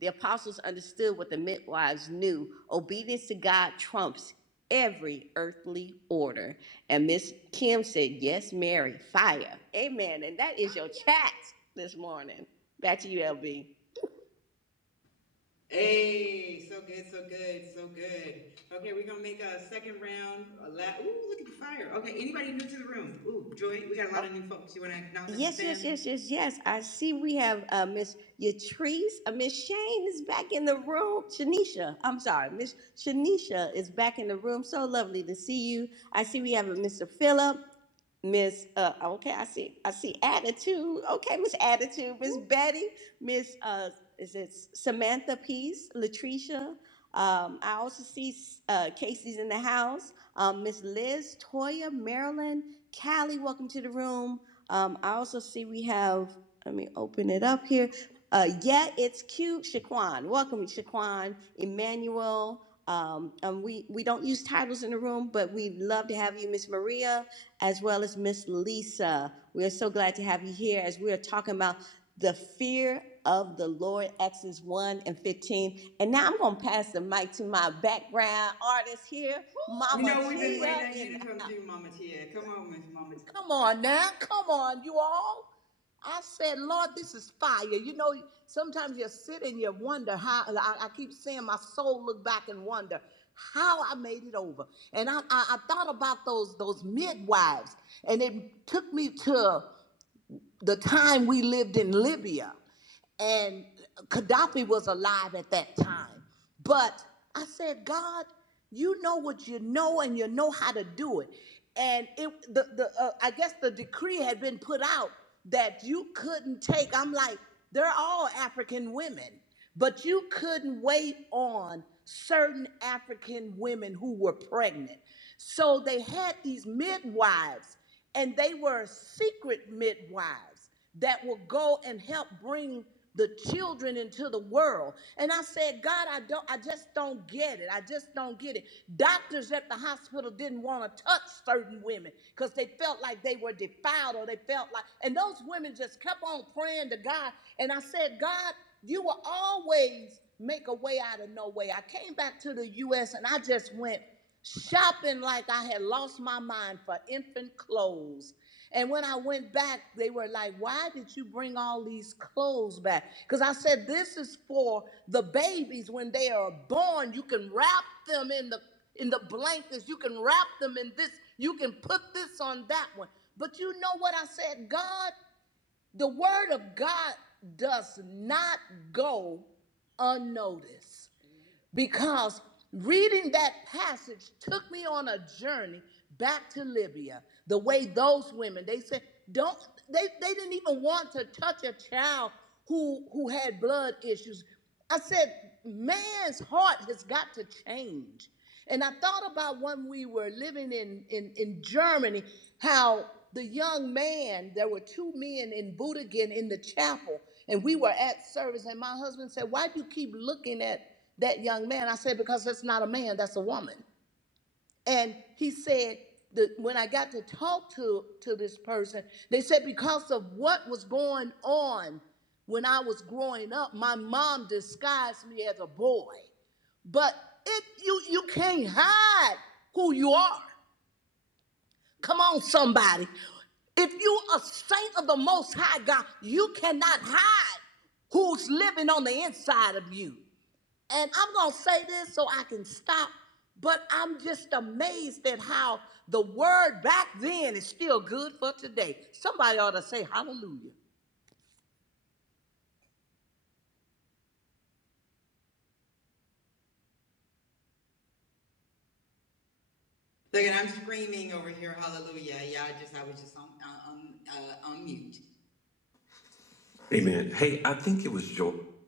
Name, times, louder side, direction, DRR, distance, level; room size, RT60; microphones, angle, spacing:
voice 1, 0.0-4.3 4.7-11.3 11.8-12.4 12.8-13.6 14.0-14.1 24.2-24.3 25.3-28.1 28.4-32.7 33.0-37.6 38.2-43.9 44.2-44.5 44.7-46.7 47.1-48.3 48.7-50.0 50.4-52.6 52.9-54.4 54.7-56.3 56.7-58.1 58.3-62.6 62.9-81.1 81.4-81.5 83.3-85.4 86.0-88.2 88.5-93.0 93.4-99.6 100.3-102.5 102.9-106.2 106.6-106.9 107.3-108.2 108.7-115.1 115.4-117.4 117.7-119.3 119.8-127.6 128.1-130.5 130.9-132.8 133.1-142.1 142.4-147.3 147.6-148.5 148.8-150.1 150.4-154.0 154.4-158.3 158.6-164.8 165.1-168.6 169.0-171.1 171.4-173.1 173.4-175.1 175.9-177.2 177.4-179.4 180.0-180.8 181.7-182.4 182.7-185.8 186.2-187.2 187.5-189.0 189.3-189.5 189.9-192.3 192.7-194.4 194.9-195.3 195.6-198.1 198.5-202.3 202.6-203.0 203.3-207.2 207.5-210.8 211.2-213.8 214.9-216.0 216.3-222.0 222.5-226.2 226.8-227.1 227.5-229.4 229.7-230.5 232.0-233.4 233.8-237.6 238.1-240.2 240.9-243.1 243.6-245.8 246.1-250.7, right 3 dB, 20° right, 17 dB, 0.8 m, -30 dB
voice 2, 15.7-18.4 18.7-25.8 79.9-83.2 260.3-265.0, left 3 dB, 85° left, 1 dB, 4.3 m, -35 dB
voice 3, 266.8-268.5, left 1 dB, 15° left, 6 dB, 2.3 m, -28 dB
28.5 x 17.0 x 7.1 m, 0.71 s
head